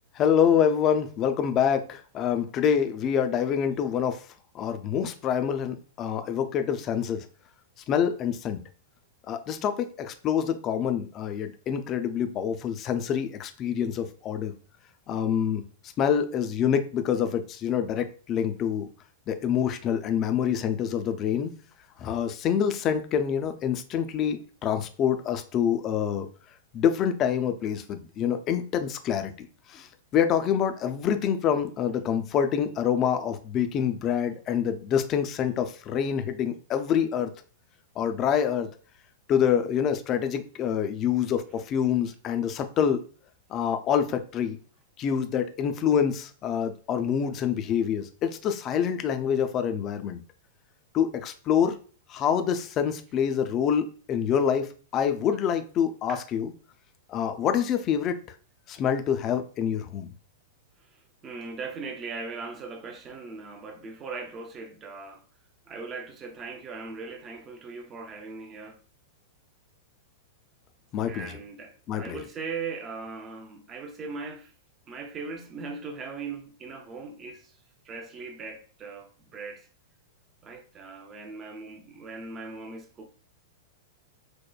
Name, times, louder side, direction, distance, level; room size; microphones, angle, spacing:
voice 1, 0.2-4.2 4.5-7.2 7.9-8.6 9.3-14.5 15.1-15.6 16.0-18.9 19.3-21.5 22.0-26.3 26.7-29.3 29.7-37.3 38.0-38.7 39.3-43.0 43.5-44.6 45.0-50.2 50.9-51.8 52.1-56.5 57.1-58.2 58.7-60.1 70.9-71.3 71.9-72.2, left 8 dB, 30° left, 0.4 m, -26 dB
voice 2, 60.8-65.2 65.7-68.8 71.1-74.5 74.9-77.6 77.8-79.7 80.4-83.1, right 4 dB, 25° right, 0.5 m, -39 dB
4.3 x 2.2 x 2.2 m
figure-of-eight pair, 100°, 0 cm